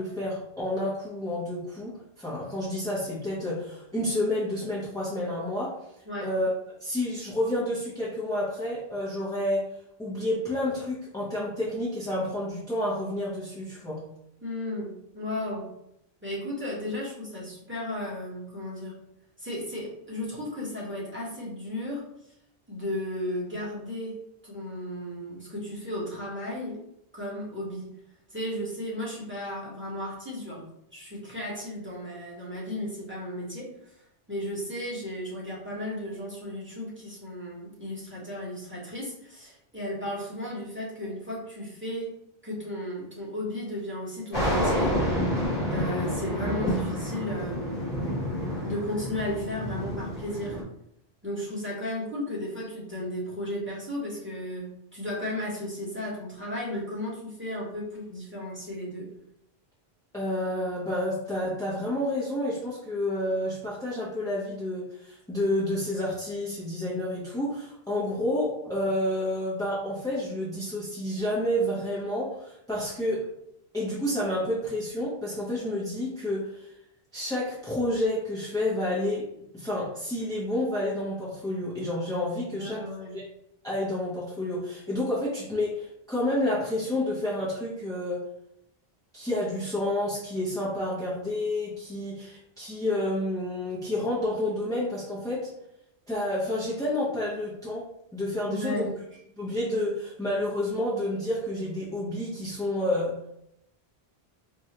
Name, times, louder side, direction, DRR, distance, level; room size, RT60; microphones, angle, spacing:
voice 1, 0.0-5.8 6.2-6.5 6.8-9.7 10.0-14.0 60.1-73.2 73.7-76.7 77.1-79.2 79.5-82.8 83.1-83.2 83.6-88.3 89.1-95.5 96.1-98.9 99.4-103.3, left 1 dB, 5° left, -8 dB, 0.7 m, -29 dB
voice 2, 6.0-6.3 14.4-15.7 16.2-19.0 19.4-22.1 22.7-26.8 27.1-27.9 28.3-45.3 45.7-48.4 48.6-50.6 51.2-59.1 82.5-83.2 98.5-99.0, left 1 dB, 10° right, -6 dB, 1.1 m, -35 dB
sound 1, 44.3-50.6, equal, 45° left, 1.3 m, -29 dB
4.6 x 2.3 x 2.8 m, 0.78 s
omnidirectional pair, 1.1 m